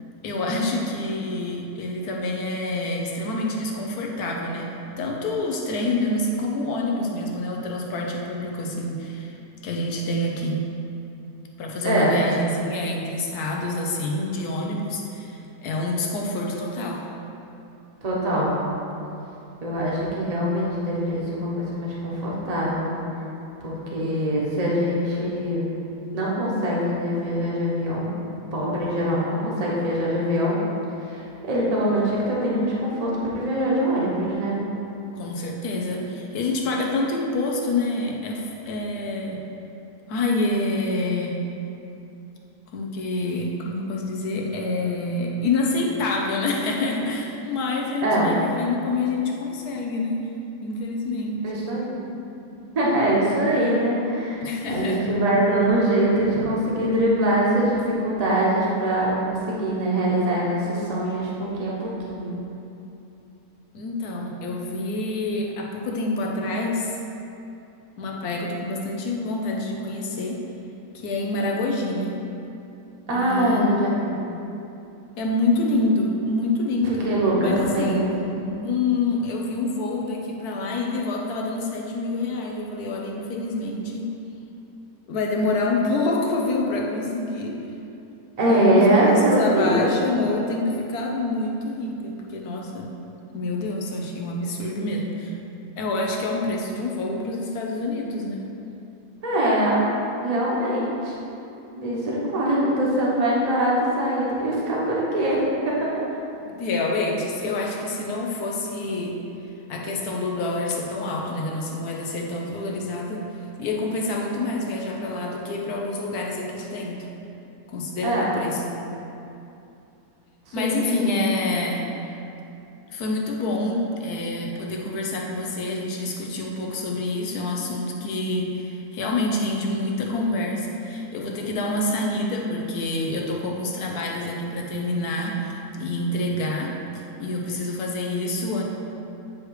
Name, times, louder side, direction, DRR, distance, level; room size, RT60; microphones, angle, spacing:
voice 1, 0.2-9.4 9.6-10.6 11.6-17.1 35.1-39.4 40.1-41.4 42.7-50.3 50.6-51.5 54.4-55.0 63.7-66.9 68.0-70.4 70.9-72.2 73.1-74.2 75.2-77.1 77.4-78.1 78.6-84.1 85.1-87.6 88.5-92.9 93.3-95.4 95.8-98.5 106.4-109.2 109.7-113.3 113.6-117.0 117.7-118.8 120.5-122.2 122.9-138.6, left 2 dB, 85° left, -1 dB, 1.4 m, -27 dB
voice 2, 18.0-18.6 19.6-22.9 23.6-25.7 26.1-28.1 28.5-30.6 31.0-34.6 48.0-48.3 51.4-52.0 52.7-62.3 73.1-74.2 76.8-78.6 88.4-89.9 99.2-99.9 100.2-101.1 101.7-105.9 118.0-118.4 120.5-121.2, right 1 dB, 30° right, -5 dB, 1.0 m, -23 dB
9.1 x 3.1 x 4.8 m, 2.8 s
omnidirectional pair, 1.6 m